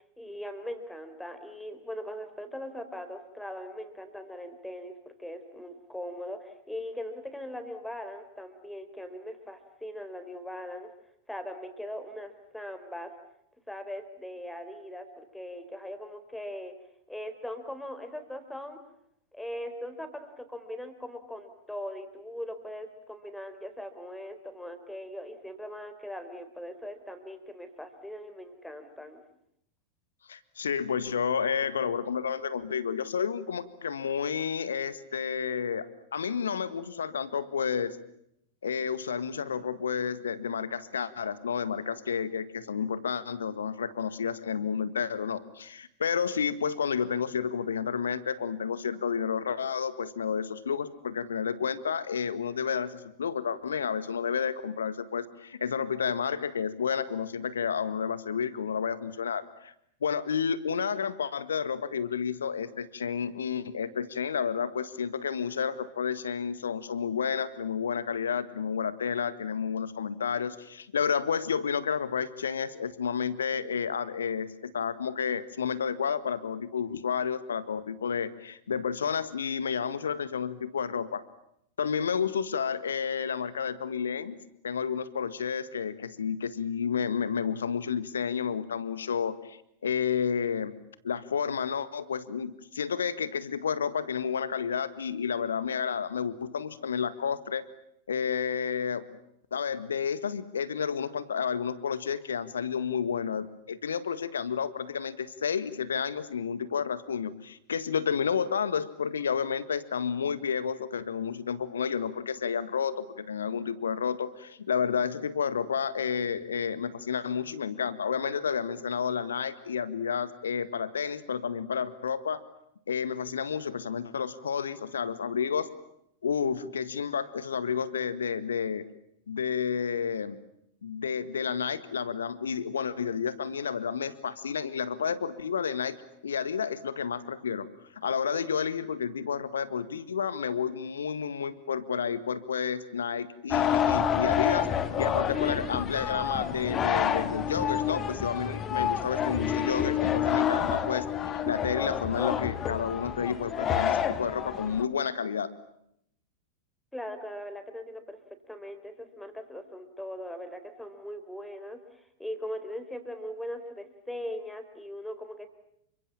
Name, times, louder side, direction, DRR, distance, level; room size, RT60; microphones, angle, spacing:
voice 1, 0.2-10.9 11.3-13.1 13.7-16.7 17.1-18.8 19.3-29.2 156.9-158.2 158.5-165.5, equal, 5° left, 8 dB, 4.4 m, -40 dB
voice 2, 30.3-35.9 36.1-38.0 38.6-59.7 60.0-81.2 81.8-84.4 84.6-90.7 91.0-97.6 98.1-99.0 99.5-122.4 122.9-125.7 126.2-128.8 129.3-130.4 130.8-136.0 136.2-137.7 138.0-151.1 151.5-155.5, left 7 dB, 70° left, 15 dB, 1.8 m, -31 dB
sound 1, 143.5-154.9, left 9 dB, 30° left, 2.0 m, -28 dB
29.5 x 25.5 x 7.2 m, 0.75 s
figure-of-eight pair, 90°, 0 cm